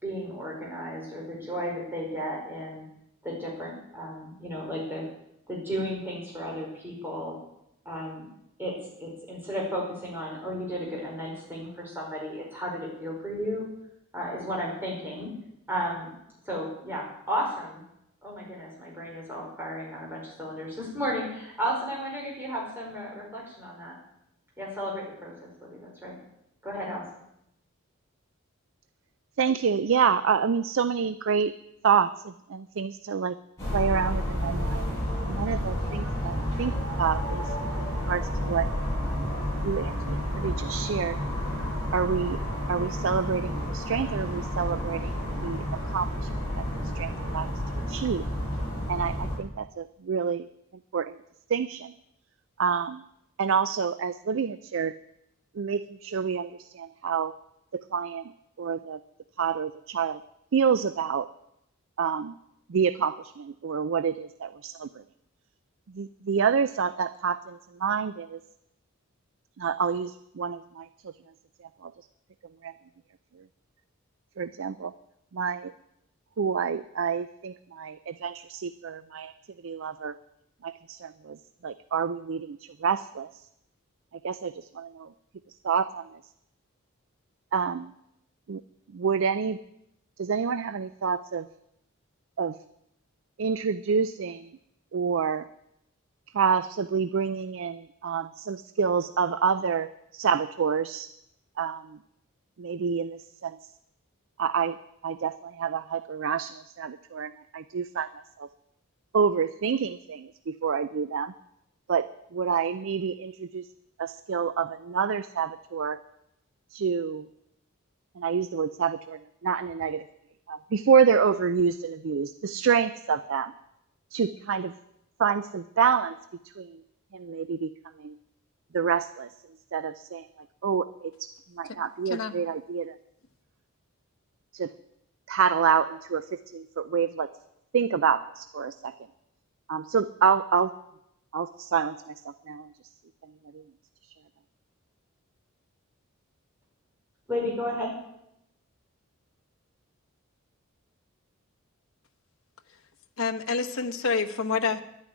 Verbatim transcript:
being organized, or the joy that they get in the different, um, you know, like the the doing things for other people. Um, it's it's instead of focusing on, oh, you did a good, a nice thing for somebody, it's how did it feel for you, uh, is what I'm thinking. Um, so yeah, awesome. Oh my goodness, my brain is all firing on a bunch of cylinders this morning. Alison, I'm wondering if you have some uh, reflection on that. Yeah, celebrate the process, Libby, that's right. Go ahead, Alison. Thank you. Yeah, uh, I mean, so many great thoughts and, and things to like play around with. And one of the things that I think about is in regards to what you actually just shared. Are we are we celebrating the strength, or are we celebrating the accomplishment that the strength allowed us to achieve? And I, I think that's a really important distinction. Um, and also, as Libby had shared, making sure we understand how the client or the, the pod or the child feels about um, the accomplishment or what it is that we're celebrating. The, the other thought that popped into mind is, uh, I'll use one of my children as an example. I'll just pick them randomly here for, for example. My, who I, I think my adventure seeker, my activity lover, my concern was like, are we leading to restless? I guess I just want to know people's thoughts on this. Um, would any, does anyone have any thoughts of, of introducing or possibly bringing in um, some skills of other saboteurs? Um, maybe in this sense, I, I definitely have a hyper-rational saboteur, and I, I do find myself overthinking things before I do them. But would I maybe introduce a skill of another saboteur to, and I use the word saboteur not in a negative way, uh, before they're overused and abused, the strengths of them, to kind of find some balance between him maybe becoming the restless, instead of saying like, oh, it might can, not be a I... great idea to, to paddle out into a fifteen foot wave. Let's think about this for a second. Um, so I'll, I'll, I'll silence myself now and just see if anybody wants to share them. Lady, go ahead. Um, Alison, sorry, from what I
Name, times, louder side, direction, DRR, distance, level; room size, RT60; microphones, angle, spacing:
voice 1, 0.0-2.9 3.2-5.0 5.5-7.4 7.8-8.2 8.6-13.6 14.1-15.3 15.7-16.1 16.4-17.8 18.2-23.9 24.6-26.2 26.6-27.0 147.3-147.9, equal, 10° right, -3 dB, 5.0 m, -33 dB
voice 2, 29.4-31.5 31.8-33.4 33.7-34.8 35.2-37.4 37.8-38.7 39.0-39.3 39.6-41.2 41.9-42.4 42.7-45.1 45.4-45.6 45.9-46.3 46.6-46.7 47.0-47.5 47.9-48.2 48.9-50.5 50.9-51.2 51.5-51.9 52.6-53.0 53.4-54.9 55.6-56.5 56.7-57.3 57.7-58.2 58.6-59.0 59.4-60.2 60.5-61.3 62.0-62.3 62.7-64.9 66.0-68.4 69.6-70.9 71.8-71.9 72.6-72.7 74.4-74.9 75.3-75.7 76.4-79.3 79.6-80.1 80.6-81.4 81.6-83.3 84.2-85.1 85.6-86.0 87.5-87.9 88.5-88.6 88.9-89.6 90.2-91.5 92.4-92.5 93.4-94.5 94.9-95.4 96.3-101.1 101.6-101.8 102.6-103.6 104.4-104.8 105.0-106.5 106.8-108.1 109.1-111.3 111.9-113.6 114.0-116.0 116.7-117.3 118.2-120.0 120.5-123.5 124.1-124.7 125.2-126.2 126.6-126.7 127.1-127.7 128.0-128.1 128.7-129.3 129.7-130.2 130.6-131.3 131.6-132.9 134.5-134.7 135.3-136.2 136.5-137.3 137.7-138.9 139.7-140.7 141.3-142.0 142.5-142.7, right 6 dB, 60° right, 14 dB, 0.4 m, -27 dB
sound 1, 33.6-49.4, equal, 15° left, 7.3 m, -30 dB
voice 3, 153.2-154.8, left 5 dB, 70° left, 5 dB, 1.1 m, -27 dB
11.5 x 9.7 x 9.4 m, 0.79 s
head